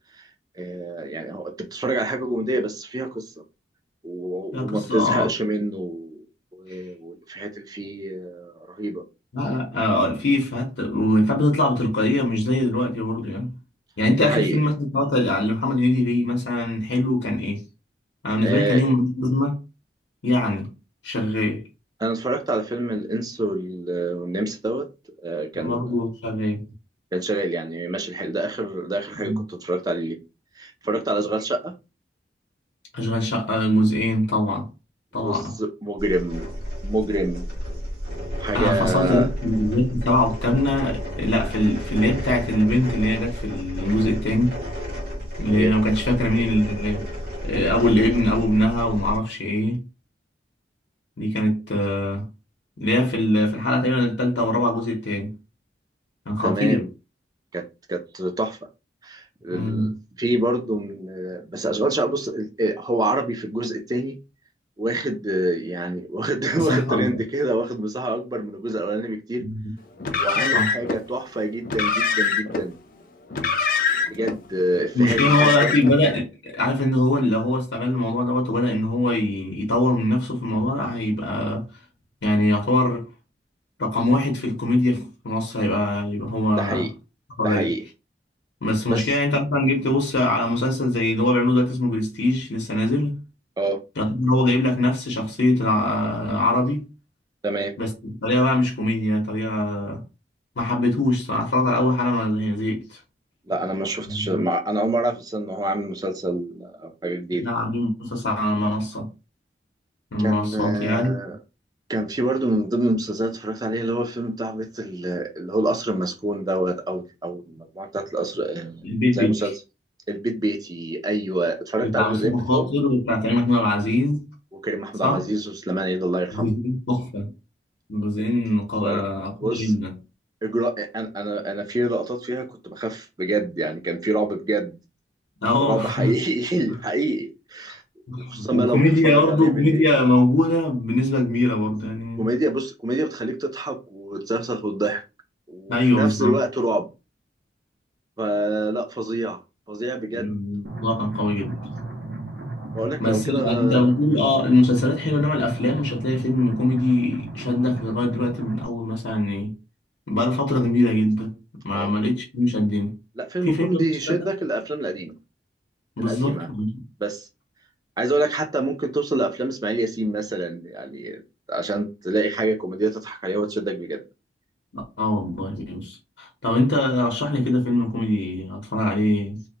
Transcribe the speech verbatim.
آآ يعني هو أنت بتتفرّج على حاجة كوميدية بس فيها قصة، و فيها وما قصة آه. بتزهقش منّه و والإفيهات اللي فيه رهيبة. لأ، لأ آه، في إفيهات وإفيهات بتطلع بتلقائية مش زي دلوقتي برضه يعني. يعني أنت دي آخر فيلم حقيقة. مثلًا اتفرّجت على محمد هنيدي ليه مثلًا حلو كان إيه؟ أنا بالنسبة لي كان آآ يوم القيامة يعني شغّال. أنا اتفرّجت على فيلم الإنس وال والنمس دوّة آآ كان برضه شغّال. كان شغال يعني ماشي الحال، ده آخر ده آخر حاجة إمم. كنت اتفرّجت عليه ليه. اتفرّجت على أشغال شقة؟ أشغال شقة جزئين طبعًا، طبعًا. بُص مجرم، مجرم. أنا حاجة فصلت ضحك من الجزئين السابعة والتامنة لأ في ال في اللي هي بتاعة البنت اللي هي جات في الجزء التاني، اللي هي ما كانتش فاكرة مين ال آآ أبو الابن أبو ابنها وما أعرفش إيه. دي كانت اللي هي في ال في الحلقة تقريبًا التالتة والرابعة الجزء التاني، كان خطير. تمام. كانت كانت تحفة. ال إمم. في برضه من بس أشغال شقة بُص ال آآ هو عربي في الجزء التاني واخد يعني واخد واخد مساحة trend أكبر. كده، واخد مساحة أكبر من الجزء الأولاني بكتير، إمم. وعامل صح. حاجة تحفة جدًا، جدًا، جدًا. بجد إفيهات المشكلة إن هو دلوقتي جدًا. بدأ عارف إن هو لو هو استغل الموضوع دوّة وبدأ إن هو ي يطوّر من نَفْسه في الموضوع ده هيبقى يعني يعتبر رقم واحد في الكوميديا في مصر هيبقى هيبقى هو ده حقيقي، ده قريب. حقيقي. بس المشكلة بس إن أنت مثلًا جيت تبُص على مسلسل زي اللي هو بيعمله دلوقتي اسمه برستيج لسه نازل، آه. يعتبر هو جايب لك نَفْس شخصية الع عربي، تمام. بس بطريقة بقى مش كوميديا، طريقة ما حبيتهوش الصراحة، اتفرجت على أول حلقة ما زهقت. لأ أنا ما شُفتش إمم. مع أنا أول مرّة أعرف أصلًا إن هو عامل مسلسل أو حاجة جديدة. لأ عاملين مسلسل على المنصة، من كان المنصات يعني. كان في برضه من ضمن المسلسلات اللي اتفرّجت عليها اللي هو الفيلم بتاع بيت ال اللي هو القصر المسكون دوّة أو أو المجموعة بتاعة القصر آآ البيت زي بيتي. مسلسل البيت بيتي أيوه، اتفرّجت على بتاع الجزئين مصطفى بتوعه خاطر وبتاع كريم محمود عبد العزيز. وكريم محمود عبد صح؟ العزيز وسليمان عيد الله يرحمه. الجزئين تحفة، الجزئين قو اتفر قوية بُص جدًا. إجراء أنا أنا أنا في لقطات فيها كنت باخاف بجد، يعني كان في رعب بجد، آه. رعب حقيقي، حقيقي. وخصوصًا بقى لو وكوميديا بتتفرّج عليه برضه بالليل. كوميديا موجودة بنسبة كبيرة برضه يعني. كوميديا بُص كوميديا بتخلّيك تضحك وتسخسخ بالضحك، وفي أيوه نفس بالضبط. الوقت رعب. فلأ فظيع، فظيع بجد. إمم، الموضوع كان قوي جدًا. باقول لك لو بس كده أنت بتقول آه المسلسلات حلوة إنما الأفلام مش هتلاقي فيلم كوميدي شدّك لغاية دلوقتي من أول مثلًا إيه، بقى له فترة كبيرة جدًا ما ما آه. لقيتش فيلم شدّني. لأ في فيلم فيلم كوميدي بس شدّك؟ يشدّك الأفلام القديمة، بالضبط. القديمة بس. عايز أقول لك حتى ممكن توصل لأفلام إسماعيل ياسين مثلًا، يعني عشان تلاقي حاجة كوميدية تضحك عليها وتشدّك بجد. آه والله بُص، طَب أنت رشّح لي كده فيلم كوميدي أتفرّج عليه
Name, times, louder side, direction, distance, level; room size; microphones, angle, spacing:
voice 1, 0.6-3.3 4.0-6.3 6.6-9.0 14.2-14.6 18.4-18.9 22.0-24.9 25.2-26.0 27.1-30.2 30.6-31.7 35.2-36.5 36.8-37.4 38.4-39.3 45.4-45.7 56.4-56.9 57.5-58.6 59.0-59.9 60.2-64.2 64.8-69.4 70.1-72.7 74.1-75.7 86.6-86.9 87.4-87.8 88.9-89.1 93.6-93.8 97.4-97.8 103.5-107.5 110.2-111.4 111.9-118.9 119.1-119.5 120.1-122.7 124.6-126.5 128.7-129.0 129.4-129.7 130.4-134.8 135.6-137.8 138.3-139.8 142.2-145.0 145.5-146.9 148.2-149.4 149.7-150.9 152.7-153.9 161.7-161.9 163.2-165.1 166.0-166.5 167.0-167.3 168.0-171.2 171.5-174.0, right 1 dB, 20° right, 0.4 m, -26 dB
voice 2, 4.5-5.3 9.3-13.5 14.0-17.6 18.2-19.6 20.2-20.7 21.0-21.6 25.5-26.6 29.1-29.4 32.9-34.7 35.1-35.5 38.5-44.6 45.4-47.0 47.4-49.8 51.2-52.3 52.8-55.3 56.3-56.9 59.5-59.9 66.6-67.1 69.4-69.7 70.5-70.7 74.9-81.7 82.2-83.1 83.8-86.9 87.4-87.7 88.6-93.1 94.0-96.8 97.8-100.0 100.6-102.8 104.1-104.4 107.4-109.1 110.1-111.2 118.8-119.4 121.8-124.2 125.0-125.3 126.3-127.3 127.9-129.9 135.4-136.1 138.1-142.3 145.7-146.3 150.1-151.6 153.0-159.5 160.1-161.3 161.6-162.9 163.4-164.3 166.0-166.7 174.7-179.4, left 1 dB, 90° left, 0.7 m, -22 dB
sound 1, 36.0-49.2, equal, 55° right, 1.5 m, -31 dB
Car, 70.0-71.0 71.6-72.6 73.3-74.3 75.0-76.0, left 5 dB, 50° left, 0.4 m, -23 dB
sound 2, 150.6-158.6, right 2 dB, 70° right, 0.7 m, -34 dB
3.0 x 2.1 x 2.7 m
head